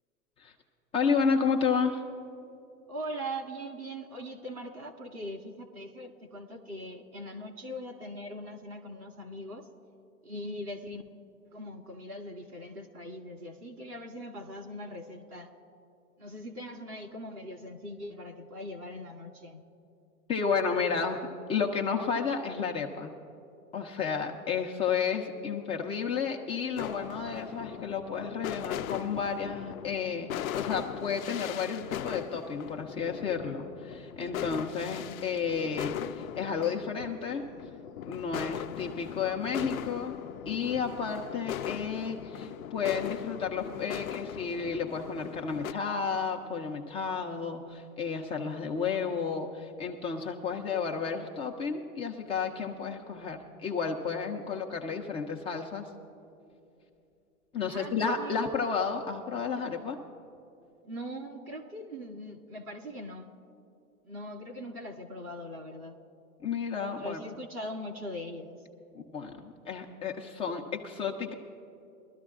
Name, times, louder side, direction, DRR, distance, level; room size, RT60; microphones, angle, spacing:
voice 1, 0.9-2.0 20.3-21.2 21.5-23.1 23.7-37.5 38.1-40.2 40.5-55.9 57.5-60.0 66.4-67.2 68.9-71.3, left 5 dB, 15° left, 2 dB, 0.5 m, -32 dB
voice 2, 2.9-9.7 10.2-11.0 11.5-15.5 16.2-19.6 57.7-58.4 60.8-63.4 64.0-66.0 67.0-68.6, equal, 80° right, 0 dB, 2.3 m, -41 dB
sound 1, 26.8-45.7, left 11 dB, 70° left, 0.6 m, -39 dB
22.5 x 13.0 x 2.4 m, 2.7 s
figure-of-eight pair, 110°, 44 cm